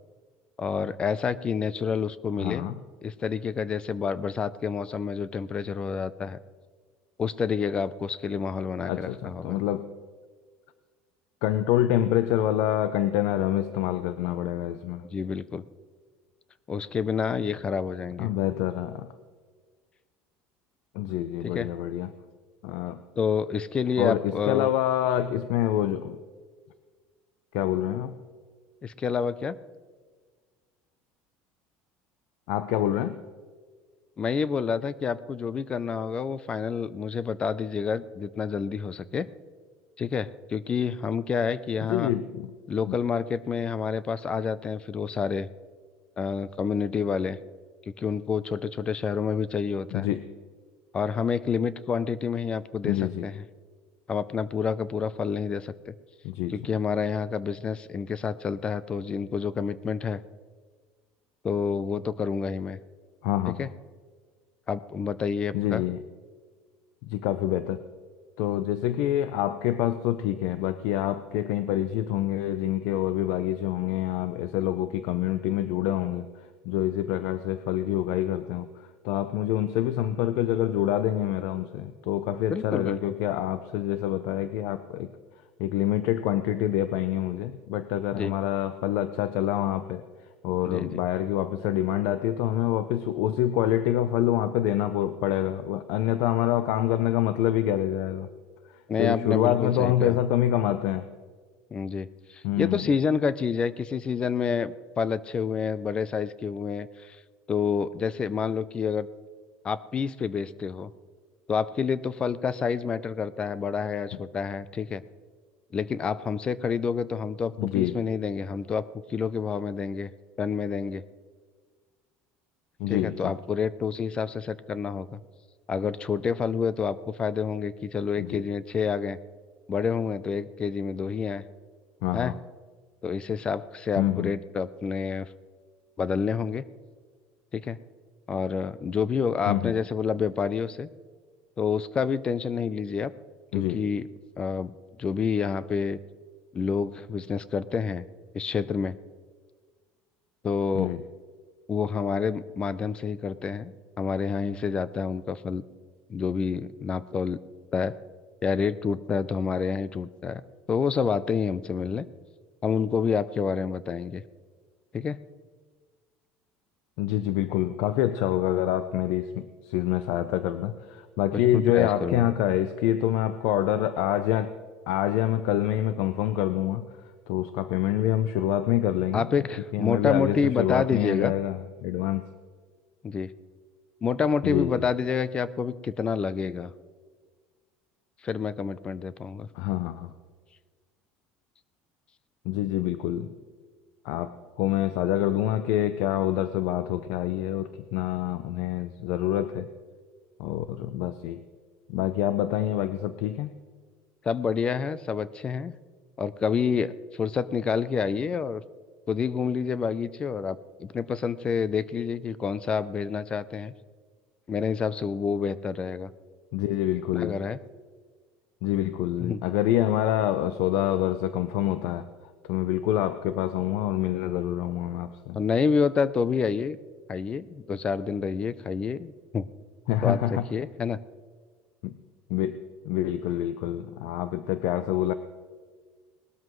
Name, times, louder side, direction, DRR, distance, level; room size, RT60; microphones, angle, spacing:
voice 1, 0.6-2.7 3.0-6.4 7.2-9.6 15.1-15.6 16.7-18.3 21.4-21.7 23.2-24.7 28.8-29.6 34.2-39.3 40.0-42.1 42.7-45.5 46.2-47.4 48.0-50.1 50.9-53.4 54.1-55.9 56.5-60.2 61.4-62.8 63.6-63.7 64.7-65.8 82.5-83.0 88.1-88.3 90.7-91.0 98.9-100.2 101.7-107.2 107.5-109.1 109.6-110.9 111.5-115.0 115.7-120.1 120.4-121.0 122.9-125.2 125.7-129.2 129.7-131.4 132.1-132.3 133.0-135.3 136.0-136.6 137.5-137.8 138.3-140.9 141.6-143.1 143.5-144.0 144.4-144.7 145.0-146.0 146.5-148.0 148.3-149.0 150.4-150.9 151.7-155.6 156.1-157.4 157.7-157.9 158.4-160.4 160.7-162.1 162.6-164.2 164.9-165.2 171.3-172.3 179.1-181.3 183.0-183.3 184.0-186.7 188.2-189.5 204.2-205.7 206.2-208.6 209.1-213.7 214.5-216.1 217.1-217.6 219.2-219.4 225.3-226.8 227.1-229.5 230.0-231.0, left 6 dB, 20° left, 17 dB, 0.4 m, -28 dB
voice 2, 2.4-2.8 8.8-9.9 11.4-15.0 18.2-19.1 20.9-22.1 22.6-23.0 24.0-26.2 27.5-28.2 32.5-33.1 41.9-42.5 42.9-43.0 49.9-50.3 52.8-53.3 56.2-56.6 63.2-63.7 65.5-66.0 67.0-67.8 68.4-76.3 76.6-85.1 85.6-90.0 90.4-98.3 99.0-101.1 102.4-102.9 117.6-118.0 122.8-123.3 128.2-128.4 132.0-132.3 134.0-134.3 139.5-139.8 143.5-143.8 150.7-151.0 167.0-174.6 174.9-176.9 177.3-179.3 179.7-182.3 184.4-184.9 189.5-190.1 192.4-193.3 194.0-194.3 194.6-199.7 200.4-201.4 201.9-203.5 216.5-217.4 218.6-222.0 222.4-225.4 229.9-230.5 231.8-232.0 232.3-235.1, left 13 dB, 70° left, 12 dB, 0.5 m, -26 dB
19.5 x 12.5 x 3.1 m, 1.5 s
cardioid pair, 160°, 4 cm